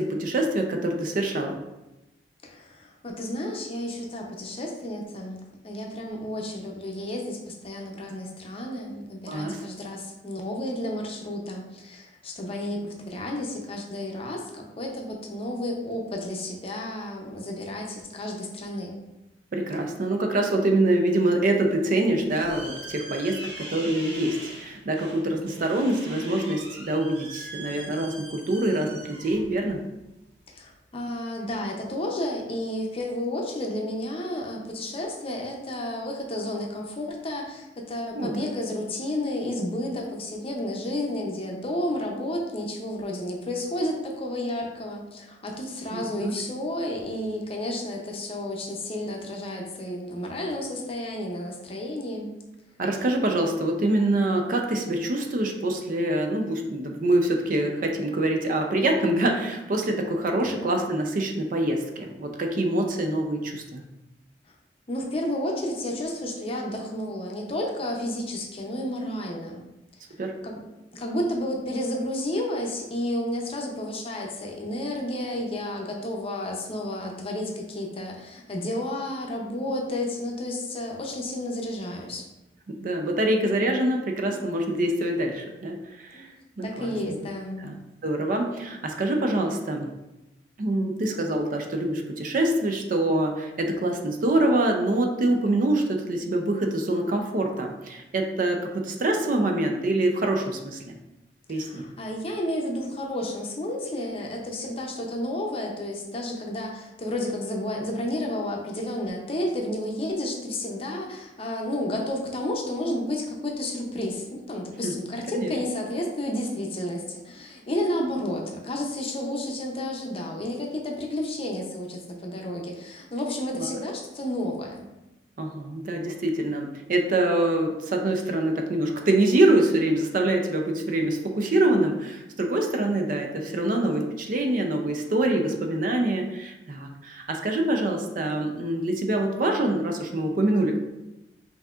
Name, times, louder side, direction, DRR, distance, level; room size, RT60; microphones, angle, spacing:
voice 1, 0.0-1.6 9.3-9.7 19.5-29.8 38.1-38.3 45.9-46.3 52.8-63.8 70.2-70.3 82.7-86.3 86.6-86.9 87.6-87.7 88.0-89.9 90.6-101.0 101.5-101.8 114.8-114.9 115.3-115.5 123.5-123.7 125.4-140.8, right 1 dB, 50° right, 3 dB, 0.5 m, -25 dB
voice 2, 2.4-18.9 30.5-52.3 60.3-60.7 64.9-69.6 70.4-70.6 70.9-82.2 86.1-86.3 86.6-87.6 101.5-124.9, left 1 dB, 35° left, 0 dB, 0.6 m, -31 dB
sound 1, 21.7-30.8, right 1 dB, 80° right, 1.3 m, -42 dB
5.7 x 2.7 x 2.4 m, 0.97 s
head